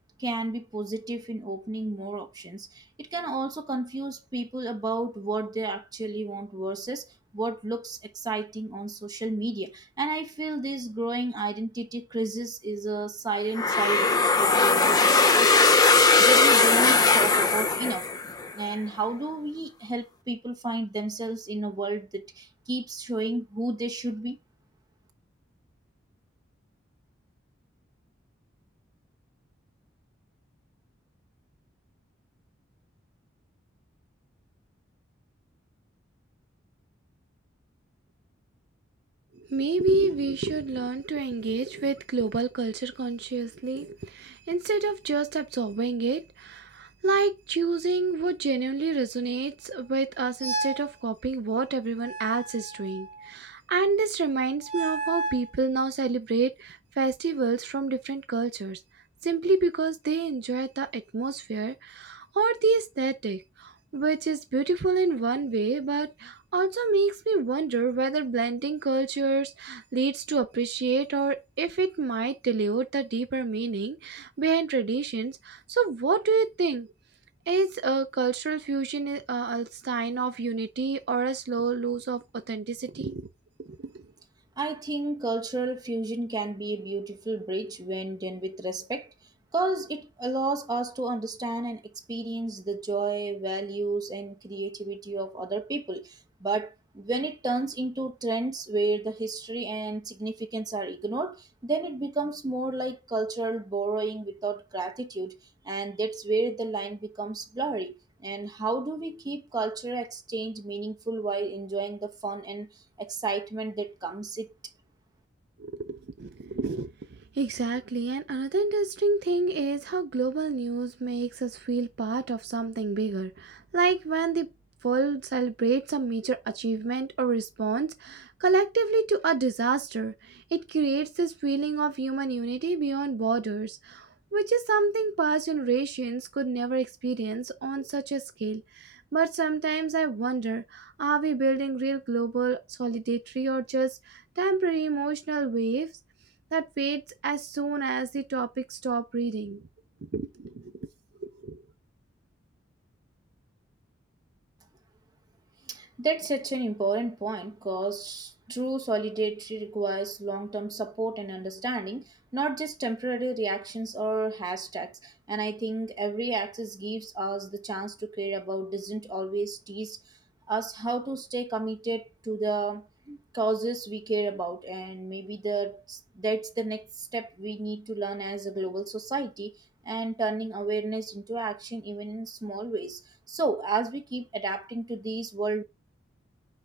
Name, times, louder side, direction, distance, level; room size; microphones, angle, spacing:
voice 1, 0.2-7.1 7.3-18.1 18.5-24.4 84.6-89.1 89.5-91.8 92.1-105.4 105.6-107.9 108.2-112.7 113.0-114.5 155.7-170.0 170.5-179.5 179.8-183.0 183.3-185.6, right 3 dB, 20° right, 0.9 m, -31 dB
sound 1, 13.6-18.5, left 3 dB, 20° left, 0.5 m, -19 dB
voice 2, 39.5-58.8 59.2-76.9 77.5-83.2 83.6-83.7 115.6-116.9 117.3-124.5 124.8-145.9 146.5-149.6 150.1-150.6 151.2-151.6, right 4 dB, 55° right, 0.4 m, -28 dB
sound 2, 50.4-50.9 52.0-53.3 54.6-55.5, right 3 dB, 35° right, 1.8 m, -32 dB
9.7 x 3.2 x 3.6 m
head